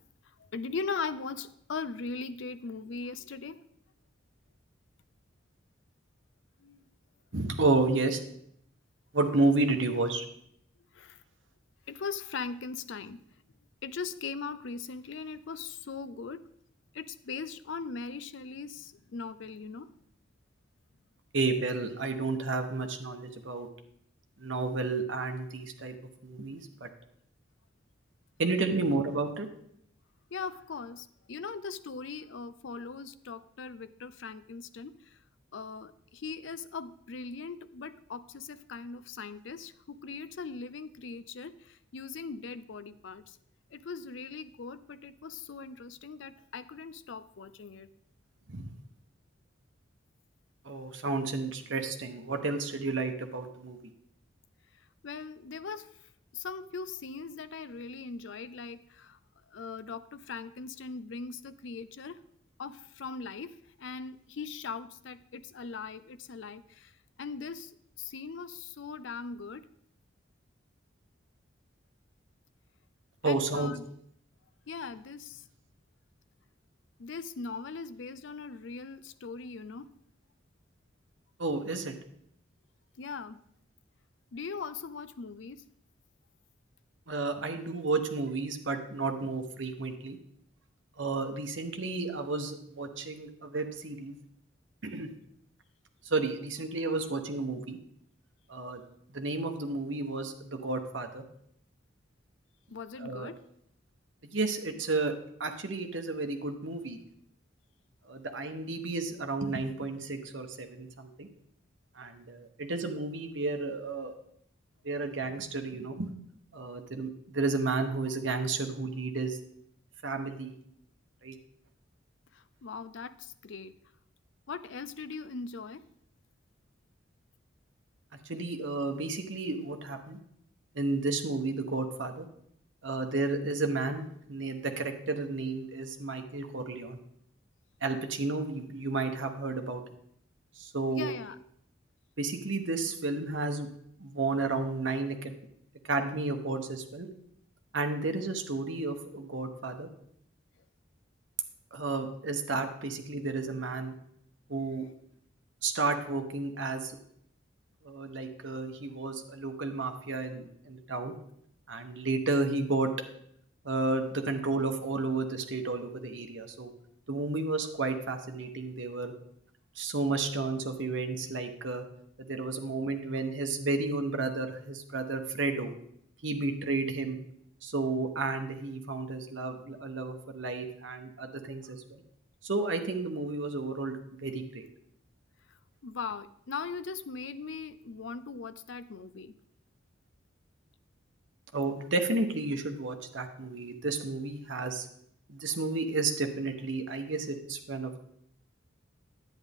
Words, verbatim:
Uh, Did you know I watched a really great movie yesterday? Oh, yes. What movie did you watch? It was Frankenstein. It just came out recently and it was so good. It's based on Mary Shelley's novel, you know. Hey, well, I don't have much knowledge about novel and these type of movies, but can you tell me more about it? Yeah, of course. You know, the story uh, follows Doctor Victor Frankenstein. Uh, he is a brilliant but obsessive kind of scientist who creates a living creature using dead body parts. It was really good, but it was so interesting that I couldn't stop watching it. Oh, sounds interesting. What else did you like about the movie? Well, there was f- some few scenes that I really enjoyed, like uh, Doctor Frankenstein brings the creature of from life, and he shouts that it's alive, it's alive, and this scene was so damn good. Oh, And uh, sounds yeah, this this novel is based on a real story, you know. Oh, is it? Yeah. Do you also watch movies? Uh, I do watch movies, but not more frequently. Uh, recently, I was watching a web series. Sorry, recently I was watching a movie. Uh, the name of the movie was The Godfather. Was it Uh, good? yes, it's a actually it is a very good movie. Uh, the IMDb is around nine point six or seven something, and uh, it is a movie where uh, where a gangster, you know, uh, there, there is a man who is a gangster who lead his family, right? Wow, that's great. What else did you enjoy? Actually, uh, basically, what happened in this movie, The Godfather? Uh, there is a man named the character named is Michael Corleone. Al Pacino, you, you might have heard about it. Yeah, So yeah. basically, this film has won around nine Aca- Academy Awards as well. And there is a story of a Godfather. Uh, is that basically there is a man who start working as uh, like uh, he was a local mafia in, in the town, and later he got uh, the control of all over the state, all over the area. So the movie was quite fascinating. There were so much turns of events, like uh, there was a moment when his very own brother, his brother Fredo, he betrayed him, so and he found his love a love for life and other things as well. So I think the movie was overall very great. Wow, now you just made me want to watch that movie. Oh, definitely you should watch that movie. This movie has this movie is definitely, I guess it's one of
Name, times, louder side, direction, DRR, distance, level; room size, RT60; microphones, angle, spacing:
voice 1, 0.5-3.6 6.6-6.8 10.9-11.2 11.9-13.2 13.8-16.5 16.9-19.9 30.3-35.0 35.5-43.4 43.7-47.9 55.0-55.9 56.3-59.2 59.5-62.2 62.6-66.9 67.2-69.7 73.3-73.9 74.7-75.4 77.0-79.9 83.0-83.4 84.3-85.6 102.7-103.4 122.6-123.7 124.5-125.8 140.9-141.4 154.7-154.9 185.8-189.3, left 5 dB, 70° left, 14 dB, 0.5 m, -40 dB
voice 2, 7.3-8.2 9.1-10.2 21.3-23.7 24.4-25.9 26.2-26.9 28.4-29.5 48.5-48.7 50.6-53.8 73.2-73.7 81.4-81.9 87.1-90.2 91.0-94.2 94.8-95.1 96.0-97.8 98.5-98.8 99.1-101.2 103.0-103.3 104.2-105.1 105.4-107.0 108.0-111.3 112.0-114.1 114.8-116.1 116.5-119.4 120.0-120.6 121.2-121.4 128.3-130.2 130.7-132.3 132.8-137.0 137.8-139.8 140.6-141.1 142.2-143.7 144.0-145.3 145.9-147.1 147.7-149.9 151.7-153.9 154.5-154.8 155.6-157.0 157.8-161.1 161.7-162.9 163.6-166.7 167.1-169.1 169.8-171.8 172.2-175.7 176.2-177.2 177.6-182.0 182.4-184.7 191.5-194.9 195.3-198.0, right 3 dB, 70° right, 6 dB, 1.1 m, -32 dB
10.5 x 9.2 x 3.6 m, 0.70 s
head